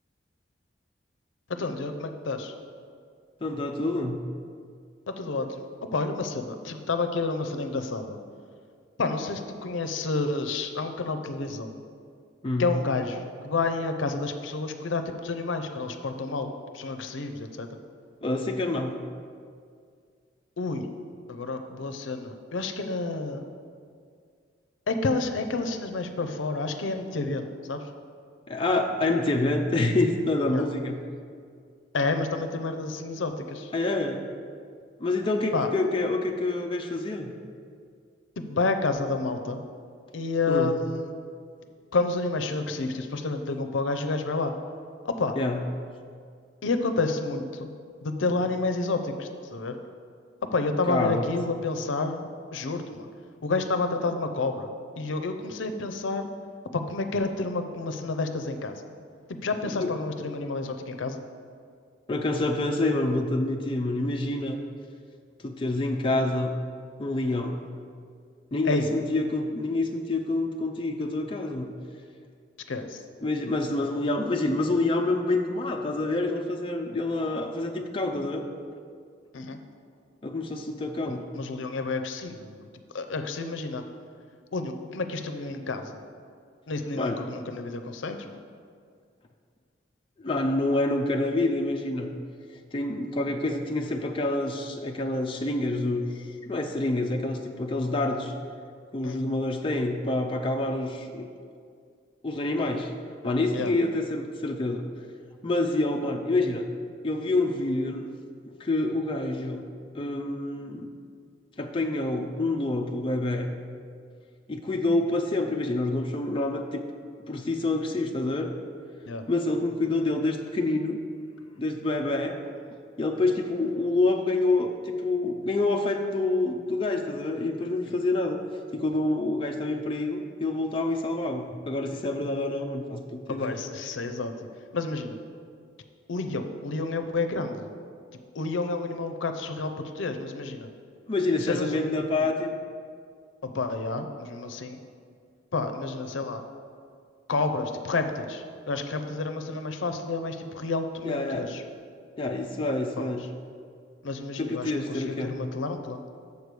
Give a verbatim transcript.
Então, Diogo, como é que estás? Então está tudo? Está tudo ótimo. Opa, olha uma cena. Tipo, estava aqui a ver uma cena engraçada. Pá, não sei se tu conheces. Há um canal de televisão que é um Hum. gajo que vai à casa das pessoas cuidar tipo dos animais quando eles se portam mal, tipo, são agressivos, etcétera. Ah, sei que não. Ui, agora boa cena. Eu acho que é na. É aquelas, é aquelas cenas mais para fora. Acho que é M T V, sabes? Ah, a M T V, isso não é da música. É, mas também tem merdas assim exóticas. Ah, é, é. Mas então o que é que, o que, é Pá, que, o que é que o gajo fazia? tipo, vai à casa da malta e. Hum. hum, Quando os animais são agressivos, tipo, supostamente ligam para o gajo e o gajo vai lá. Opa! Yeah. E acontece muito de ter lá animais exóticos, estás a ver? Opa, eu estava a ver Cara. aquilo, a pensar, juro-te, mano, o gajo estava a tratar de uma cobra. E eu, eu comecei a pensar, opa, como é que era ter uma, uma cena destas em casa? Tipo, já pensaste alguma vez ter um animal exótico em casa? Por acaso já pensei, mano, vou-te admitir, mano. Imagina tu teres em casa um leão. Ninguém se Ei, metia, com, ninguém se metia com, contigo, com a tua casa, mano. esquece. Mas, mas, mas um leão, imagina, mas um leão mesmo bem domado, estás a ver? Ele a fazer, ele a fazer tipo cão, estás a ver? Uhum. Ele começou a se meter cão. Mas o leão é bem agressivo. Tipo, agressivo, imagina. Olha, como é que isto é um leão em casa? Nem, nem nunca, Mano, nunca na vida consegues. Mano, não é nunca na vida, imagina. Tem, qualquer coisa tinha sempre aquelas, aquelas seringas dos. Não é seringas, é aquelas tipo aqueles dardos que os domadores têm para, para acalmar os, os animais. Mano, isso tinha Yeah. ia ter sempre de certeza. Mas ele, mano, imagina, eu vi um vídeo que o gajo hum, apanhou um lobo bebê e cuidou-o para sempre. Imagina, os lobos são normalmente tipo, por si são agressivos, estás a ver? Yeah. Mas ele como cuidou dele desde pequenino, desde bebê, e ele depois tipo, o lobo ganhou, tipo, ganhou o afeto do, do gajo, estás a ver? E depois não lhe fazia nada. E quando o, o gajo estava em perigo, ele voltava e salvava. Agora se isso é verdade ou não, não faço puta Opa, ideia. isso, isso é exato. Mas imagina, leão. Leão é bué grande. Tipo, leão é um animal um bocado surreal para tu teres, mas imagina. Imagina se essa Cenas. gente da pátio. Opa, já, mas mesmo assim. Pá, imagina, sei lá. Cobras, tipo répteis. Eu acho que répteis era uma cena mais fácil e é mais tipo real tu Yeah, teres. yeah. Yeah, isso é, isso Pá, mas, é. mas Tu imagina, eu acho que curtias ter o conseguia ter quê? uma tarântula.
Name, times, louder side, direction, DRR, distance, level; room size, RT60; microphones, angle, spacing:
voice 1, 1.5-2.5 5.1-5.7 5.9-8.2 9.0-11.8 12.6-17.7 20.6-20.9 21.3-23.4 24.9-27.9 30.5-30.6 31.9-33.7 35.5-35.7 38.4-39.6 40.1-41.1 41.9-44.5 45.0-45.4 46.6-47.7 48.0-49.7 50.4-53.1 53.4-56.3 56.7-58.8 59.3-61.2 68.6-68.9 72.7-73.0 79.3-79.6 81.1-82.7 82.9-83.8 84.5-86.0 86.7-88.4 99.0-99.2 103.5-103.7 119.1-119.2 133.3-134.3 134.7-135.2 136.1-137.7 138.3-140.7 141.4-141.9 143.4-144.8 145.5-146.4 147.3-151.6 153.0-153.1 154.0-156.0, left 3 dB, 80° left, 7 dB, 0.6 m, -30 dB
voice 2, 3.4-4.2 12.4-12.7 18.2-19.0 28.5-31.0 33.7-34.3 35.0-37.3 40.5-40.7 45.4-45.6 50.9-51.3 59.7-59.9 62.1-64.6 65.4-66.5 67.0-67.6 68.5-71.7 73.2-78.5 80.2-81.2 87.0-87.2 90.2-92.2 92.7-98.3 98.9-101.3 102.2-102.9 103.2-104.8 105.4-106.7 107.0-108.1 108.6-109.6 109.9-110.9 111.6-113.5 114.5-116.8 117.3-118.5 119.3-121.0 121.6-122.4 123.0-128.4 128.7-133.6 141.1-142.5 151.0-151.5 152.2-153.3 154.4-155.4, left 2 dB, 25° left, 2 dB, 0.4 m, -27 dB
6.9 x 4.7 x 6.7 m, 2.2 s
head